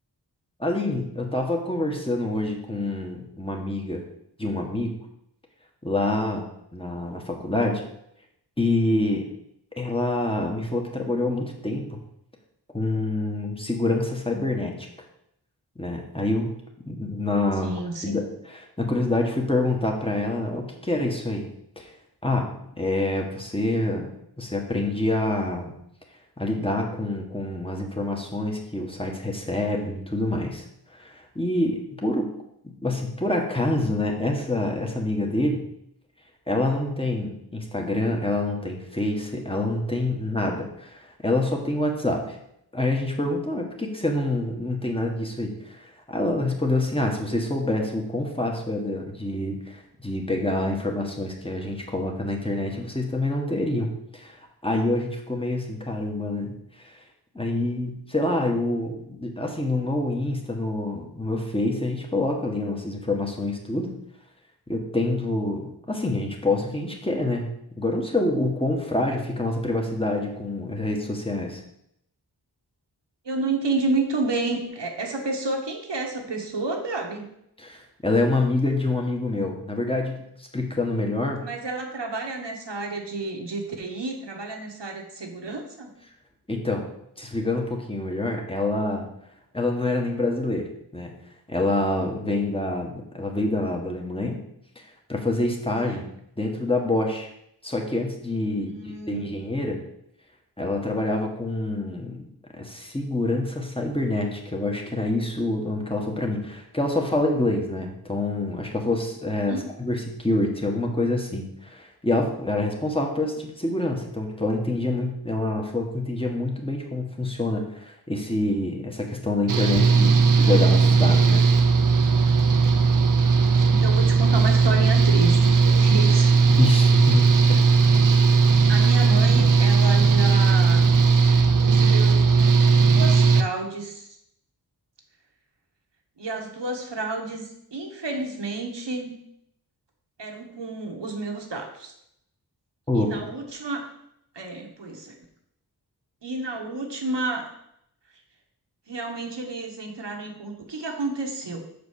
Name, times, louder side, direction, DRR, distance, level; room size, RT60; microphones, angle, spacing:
voice 1, 0.6-4.0 4.4-4.9 5.8-6.4 6.7-7.8 8.6-9.3 9.8-12.0 12.7-14.7 15.7-16.5 16.8-17.7 18.0-21.5 21.7-21.9 22.2-22.5 22.8-24.1 24.4-25.7 26.4-30.6 30.9-32.3 32.8-35.6 36.5-42.4 42.7-56.6 56.8-56.9 57.3-63.9 64.7-67.5 67.8-71.6 77.6-81.4 86.5-86.9 87.2-89.1 89.5-91.1 91.5-94.4 95.1-96.0 96.4-97.3 97.6-99.8 100.6-121.5 126.5-127.6 142.9-143.1, left 2 dB, 15° left, 1 dB, 1.7 m, -26 dB
voice 2, 17.6-18.2 73.2-77.3 81.4-85.9 95.8-96.1 98.6-99.4 109.5-109.7 123.7-126.3 128.7-130.9 131.6-132.3 132.6-134.1 136.2-139.2 140.2-141.9 142.9-143.9 144.3-145.2 146.2-147.5 148.9-151.6, right 3 dB, 85° right, 2 dB, 1.5 m, -30 dB
Engine / Mechanical fan, 119.5-133.4, right 4 dB, 50° right, 0.7 m, -17 dB
6.6 x 5.1 x 6.6 m, 0.75 s
wide cardioid pair, 70°, 41 cm